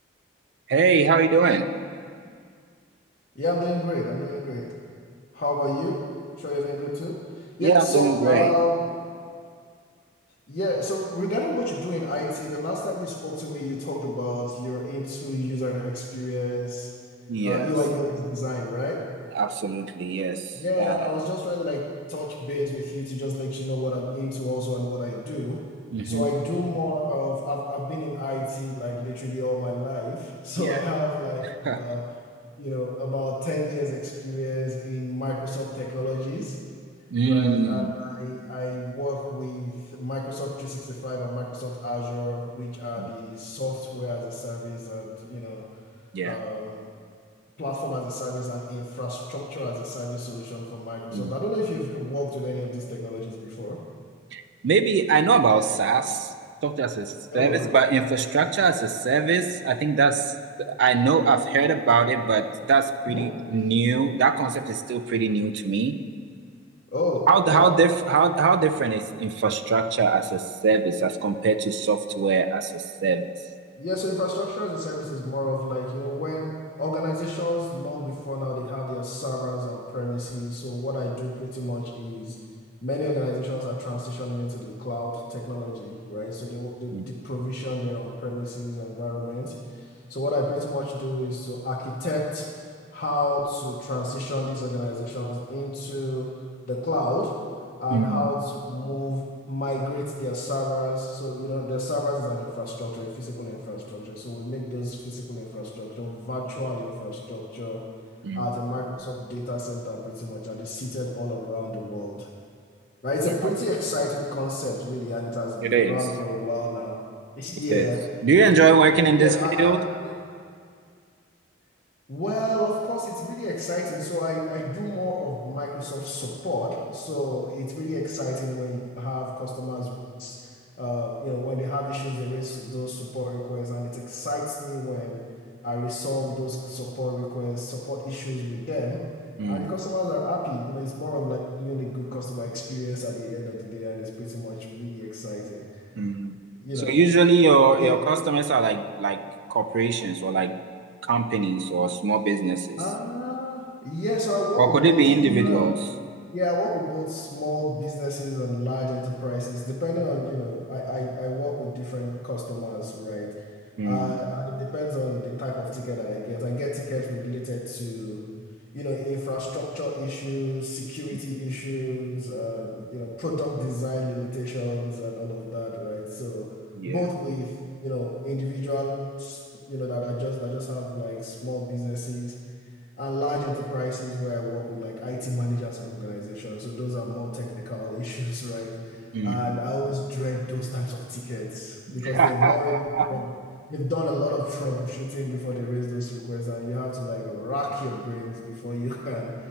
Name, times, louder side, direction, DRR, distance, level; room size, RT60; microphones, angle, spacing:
voice 1, 0.7-1.7 7.6-8.5 17.3-17.7 19.3-20.4 20.8-21.1 25.9-26.2 30.6-30.8 31.7-31.8 37.1-37.9 43.0-43.1 46.1-46.4 51.1-51.3 54.3-56.3 56.6-60.2 60.6-66.0 67.3-73.3 86.9-87.1 97.9-98.2 108.2-108.5 113.4-113.5 115.6-116.0 117.7-117.9 118.2-119.3 119.6-119.8 139.4-139.7 146.0-146.4 146.9-149.2 149.5-150.5 151.1-152.8 154.6-155.8 163.8-164.1 171.1-171.2 176.8-177.0 189.1-189.6 192.0-193.1, right 5 dB, 65° right, 10 dB, 0.4 m, -21 dB
voice 2, 3.4-4.7 5.3-6.0 6.4-8.8 10.5-16.9 17.4-19.0 20.5-25.6 26.0-32.0 32.6-36.6 37.2-45.7 46.2-46.8 47.6-53.8 57.3-57.8 63.1-63.3 66.9-67.7 73.8-82.4 82.8-92.5 92.9-96.3 96.7-97.3 97.8-107.8 108.3-112.3 113.0-117.1 117.4-118.0 119.2-119.7 120.0-120.1 122.1-130.4 130.8-135.2 135.6-139.0 139.5-145.6 146.6-147.0 147.8-147.9 152.8-155.0 155.4-155.6 156.3-163.3 163.8-168.2 168.7-176.5 176.9-177.5 177.8-179.4 179.7-182.3 183.0-193.3 193.7-199.3, left 1 dB, 45° left, -5 dB, 0.7 m, -30 dB
10.5 x 4.4 x 5.3 m, 2.1 s
head